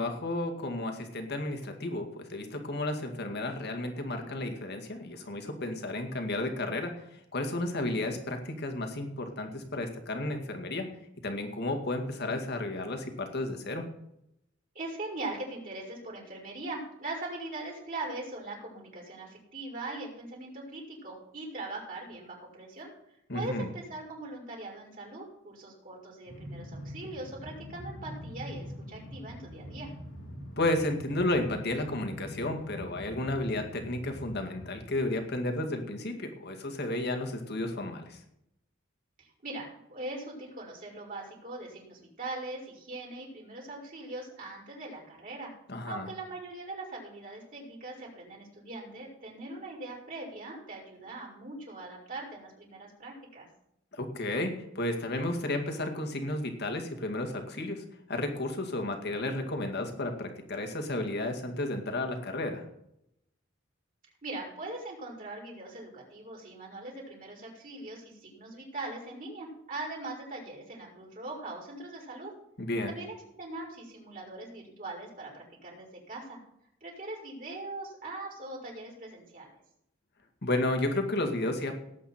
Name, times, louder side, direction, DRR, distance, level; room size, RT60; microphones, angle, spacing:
voice 1, 0.0-6.9 7.3-10.9 11.2-13.8 23.3-23.7 30.6-38.2 45.7-46.1 53.9-62.6 72.6-72.9 80.4-81.7, left 1 dB, 55° left, 4 dB, 2.1 m, -32 dB
voice 2, 14.7-22.9 23.3-29.9 39.2-45.5 45.9-53.5 64.2-72.3 72.9-76.4 76.8-79.5, right 2 dB, 45° right, -4 dB, 5.6 m, -41 dB
Train, 26.3-35.1, equal, 85° left, 3.3 m, -44 dB
18.5 x 8.3 x 4.4 m, 0.78 s
head